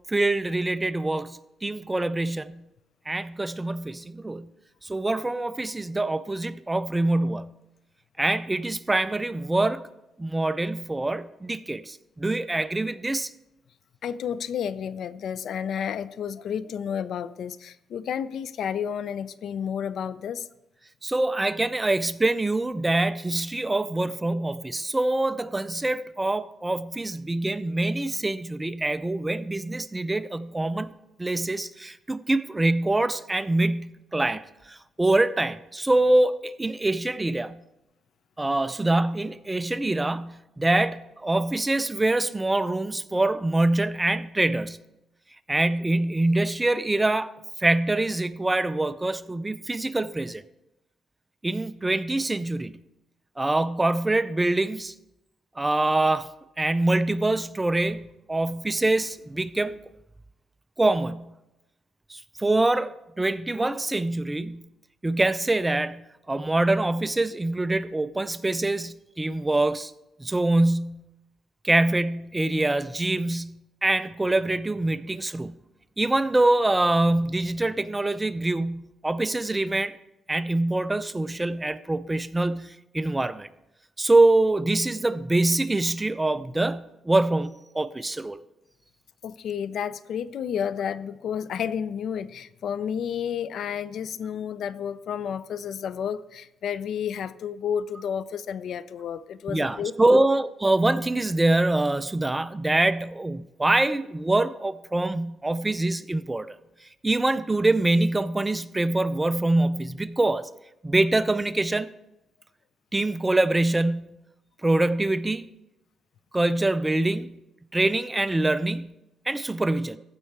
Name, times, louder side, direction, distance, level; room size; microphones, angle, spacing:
voice 1, 0.1-2.6 3.1-4.5 4.8-7.6 8.2-9.9 10.2-13.3 21.0-30.9 31.2-37.6 38.4-44.8 45.5-47.3 47.6-50.4 51.4-52.8 53.4-54.9 55.6-59.8 60.8-61.3 62.1-64.7 65.0-69.9 70.2-71.0 71.6-75.6 76.0-80.0 80.3-83.5 84.0-88.4 99.5-106.6 107.0-110.5 110.8-111.9 112.9-114.2 114.6-115.5 116.3-117.4 117.7-119.0 119.3-120.0, right 2 dB, 15° right, 0.4 m, -25 dB
voice 2, 14.0-20.5 89.2-100.3, left 8 dB, 65° left, 0.4 m, -31 dB
14.5 x 5.5 x 4.6 m
cardioid pair, 110°, 0 cm